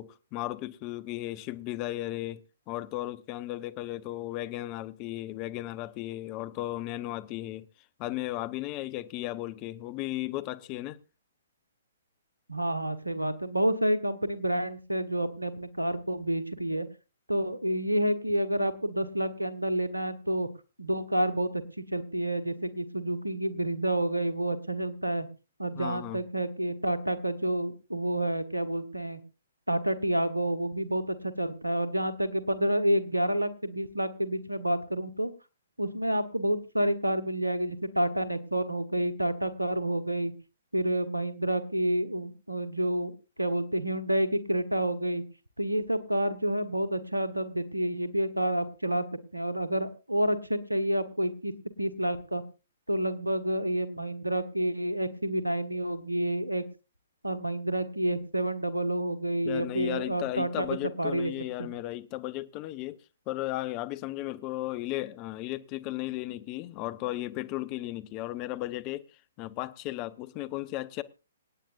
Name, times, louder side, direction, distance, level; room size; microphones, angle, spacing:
voice 1, 0.0-2.4 2.7-7.6 8.0-11.0 25.7-26.2 59.4-63.0 63.3-69.1 69.4-71.0, left 16 dB, 30° left, 0.9 m, -35 dB
voice 2, 12.5-16.8 17.3-20.5 20.8-21.6 21.9-25.3 25.6-29.2 29.7-35.3 35.8-40.3 40.7-43.1 43.4-45.2 45.6-49.0 49.3-51.5 51.8-52.4 52.9-56.6 57.2-61.3 61.6-61.7, right 1 dB, 90° right, 1.3 m, -29 dB
26.5 x 9.1 x 2.6 m
figure-of-eight pair, 125°, 0 cm